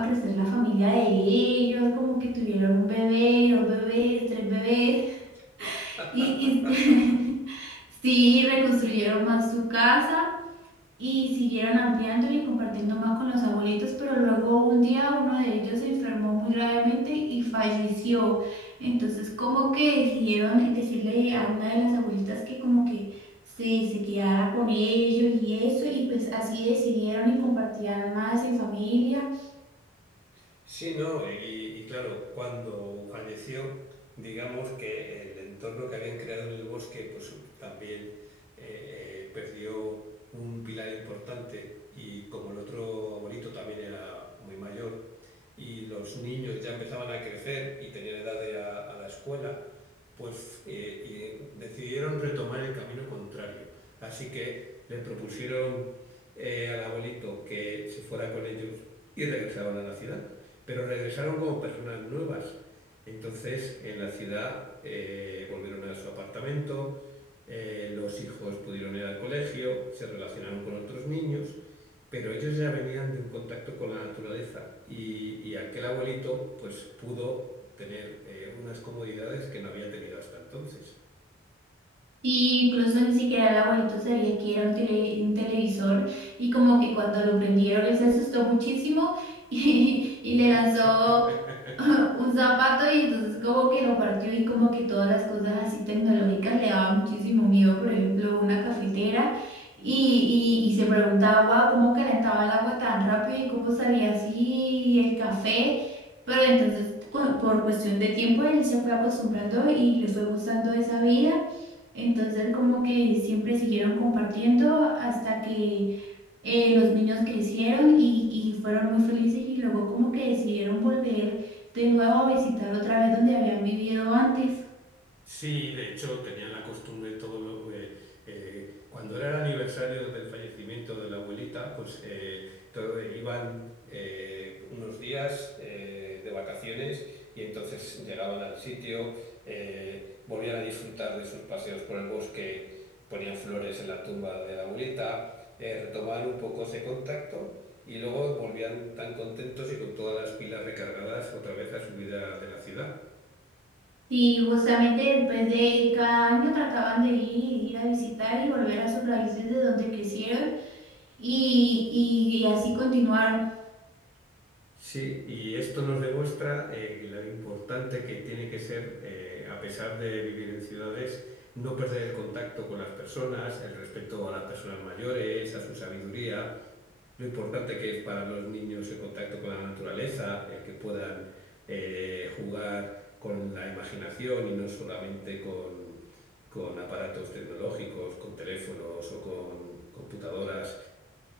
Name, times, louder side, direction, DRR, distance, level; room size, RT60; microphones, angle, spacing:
voice 1, 0.0-5.3 5.6-10.3 11.0-23.1 23.6-29.4 82.2-91.3 91.8-106.0 106.3-111.5 111.9-116.1 116.4-121.4 121.7-124.6 154.1-160.5 161.2-163.5, equal, 60° right, -3 dB, 0.7 m, -24 dB
voice 2, 6.0-7.0 30.3-33.8 34.2-40.0 40.3-45.3 45.6-49.6 50.2-55.9 56.4-58.8 59.2-62.5 63.1-67.0 67.5-71.7 72.1-77.4 77.8-80.9 90.5-90.6 91.0-91.8 125.3-147.5 147.9-153.0 164.8-176.7 177.2-186.2 186.5-190.9, equal, 10° right, -4 dB, 0.5 m, -36 dB
2.7 x 2.4 x 2.5 m, 1.0 s
head